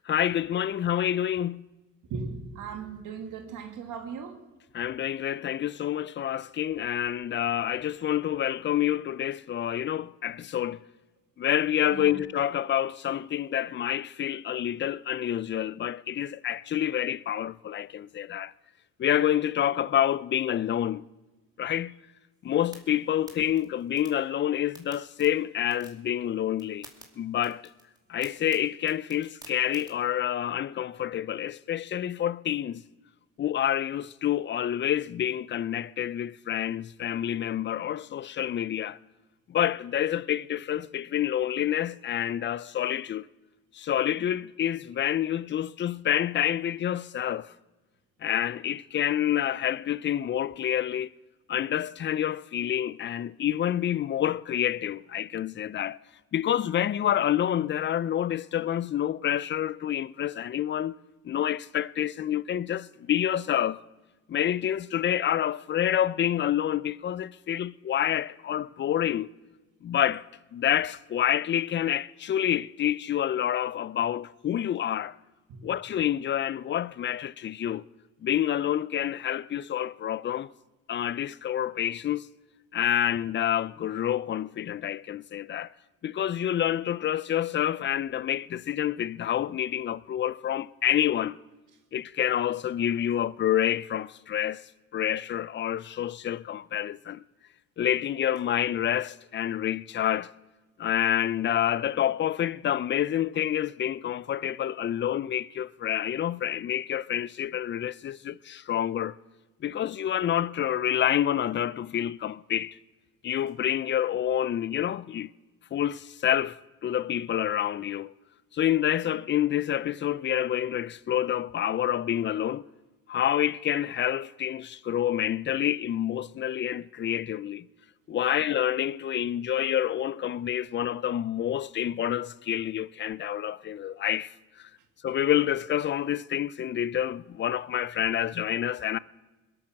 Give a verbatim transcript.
Hi, good morning. How are you doing? I'm doing good, thank you. How are you? I'm doing great. Thank you so much for asking. And uh, I just want to welcome you today's, uh, you know, episode where we are going to Yeah. talk about something that might feel a little unusual, but it is actually very powerful. I can say that we are going to talk about being alone, right? Most people think being alone is the same as being lonely, but I say it can feel scary or uh, uncomfortable, especially for teens who are used to always being connected with friends, family member, or social media. But there is a big difference between loneliness and uh, solitude. Solitude is when you choose to spend time with yourself, and it can uh, help you think more clearly, understand your feeling, and even be more creative. I can say that because when you are alone, there are no disturbance, no pressure to impress anyone, no expectation. You can just be yourself. Many teens today are afraid of being alone because it feels quiet or boring, but that's quietly can actually teach you a lot of about who you are, what you enjoy, and what matter to you. Being alone can help you solve problems, uh, discover patience, and uh, grow confident. I can say that because you learn to trust yourself and uh, make decisions without needing approval from anyone. It can also give you a break from stress, pressure, or social comparison, letting your mind rest and recharge. And uh, the top of it, the amazing thing is being comfortable alone make your fri- you know fri- make your friendship and relationship stronger because you are not uh, relying on other to feel complete. You bring your own, you know you, full self to the people around you. So in this ep- in this episode, we are going to explore the power of being alone, how it can help teens grow mentally, emotionally, and creatively. Why learning to enjoy your own company is one of the most important skill you can develop in life. So we will discuss all these things in detail. One of my friend has joined us, and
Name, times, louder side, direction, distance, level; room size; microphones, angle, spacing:
voice 1, 0.1-1.7 4.7-10.8 11.4-18.5 19.0-21.0 21.6-22.0 22.4-26.9 27.2-27.7 28.1-32.8 33.4-39.0 39.5-43.2 43.7-47.5 48.2-51.1 51.5-56.0 56.3-61.0 61.2-63.8 64.3-69.3 69.8-70.3 70.5-75.2 75.6-77.8 78.2-80.5 80.9-82.3 82.7-85.7 86.0-91.4 91.9-94.6 94.9-97.2 97.8-100.3 100.8-109.2 109.6-112.8 113.2-115.3 115.7-118.1 118.5-122.7 123.1-127.7 128.1-134.7 135.0-139.0, left 11 dB, 40° left, 0.4 m, -28 dB
voice 2, 2.1-4.4 11.8-12.2 75.5-75.7, right 5 dB, 80° right, 1.9 m, -38 dB
sound 1, 22.3-29.9, right 1 dB, 15° right, 2.6 m, -54 dB
21.0 x 8.6 x 6.4 m
cardioid pair, 90°, 30 cm